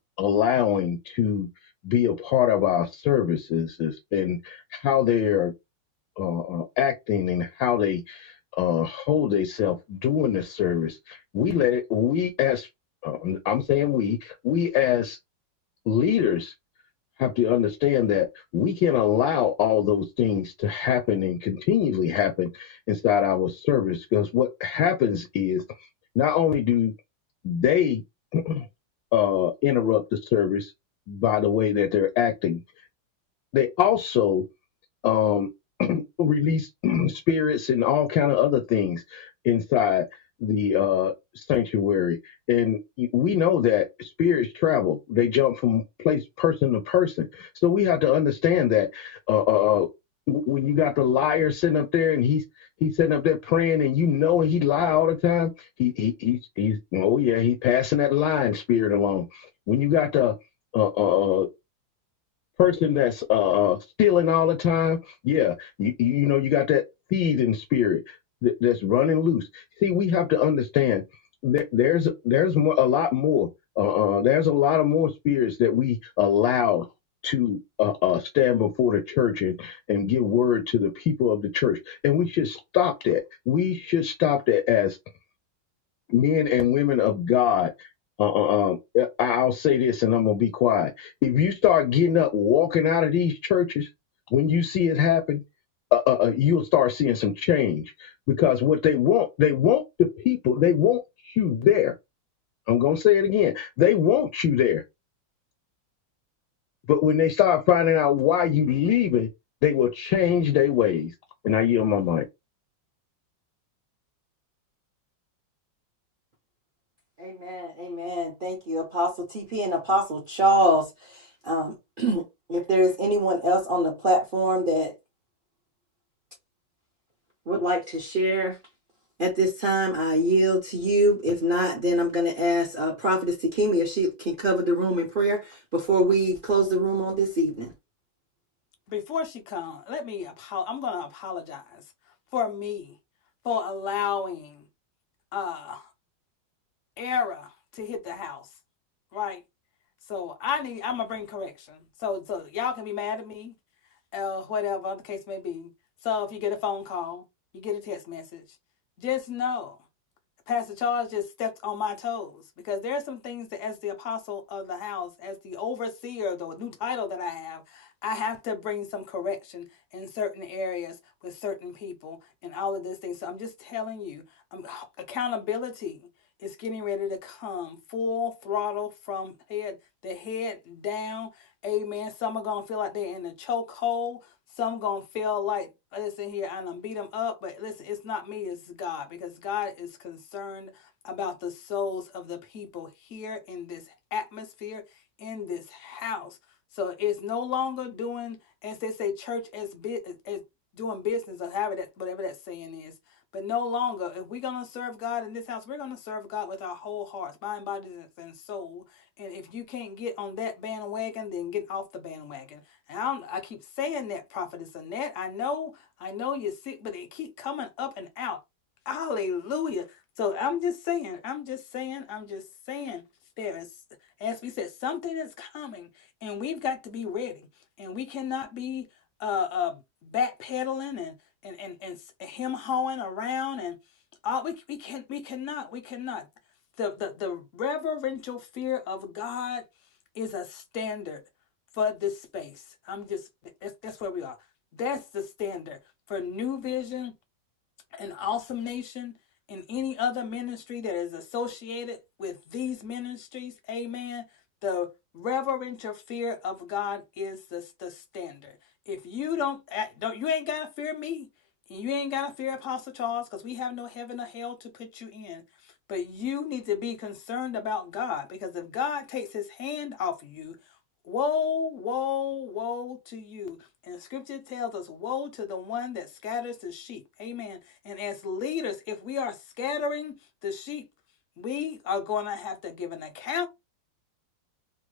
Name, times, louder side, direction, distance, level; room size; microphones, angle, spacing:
voice 1, 0.2-1.5 1.8-5.5 6.2-12.7 13.0-15.2 15.9-16.5 17.2-18.3 18.5-25.6 26.2-26.9 27.4-28.0 28.3-28.7 29.1-30.7 31.1-32.6 33.5-34.4 35.0-35.5 35.8-40.0 40.4-49.9 50.3-52.4 52.8-60.3 60.7-61.5 62.6-66.8 67.1-68.2 68.4-71.0 71.4-73.5 73.8-76.9 77.2-85.0 86.1-87.9 88.2-93.9 94.3-95.4 95.9-101.9 102.7-104.8 106.9-109.3 109.6-111.1 111.4-112.3, left 10 dB, 80° left, 1.2 m, -22 dB
voice 2, 117.2-124.9 127.5-128.6 129.2-137.7, right 1 dB, 55° right, 0.5 m, -24 dB
voice 3, 138.9-141.8 142.3-143.0 143.4-144.6 145.3-145.9 147.0-148.5 149.1-149.4 150.1-153.5 154.1-155.7 156.0-157.2 157.5-158.4 159.0-159.8 160.5-169.7 169.9-171.0 171.2-174.2 174.5-176.0 176.4-179.8 180.0-184.3 184.6-190.7 191.0-194.8 195.2-196.4 196.7-200.4 200.7-202.9 203.3-208.8 209.2-212.6 212.9-218.4 218.9-223.0 223.4-223.7 224.2-225.9 226.2-227.5 227.8-228.9 229.2-231.1 231.4-233.8 234.2-236.3 236.8-239.6 240.2-241.2 241.8-243.2 243.6-244.4 244.7-245.8 246.1-247.1 247.9-249.2 249.5-254.3 254.6-254.9 255.1-258.6 258.9-261.3 261.7-265.4 265.9-270.6 271.0-273.6 273.8-277.6 277.8-280.2 280.4-280.9 281.4-283.5, left 7 dB, 60° left, 0.8 m, -32 dB
3.0 x 2.2 x 3.1 m
omnidirectional pair, 2.1 m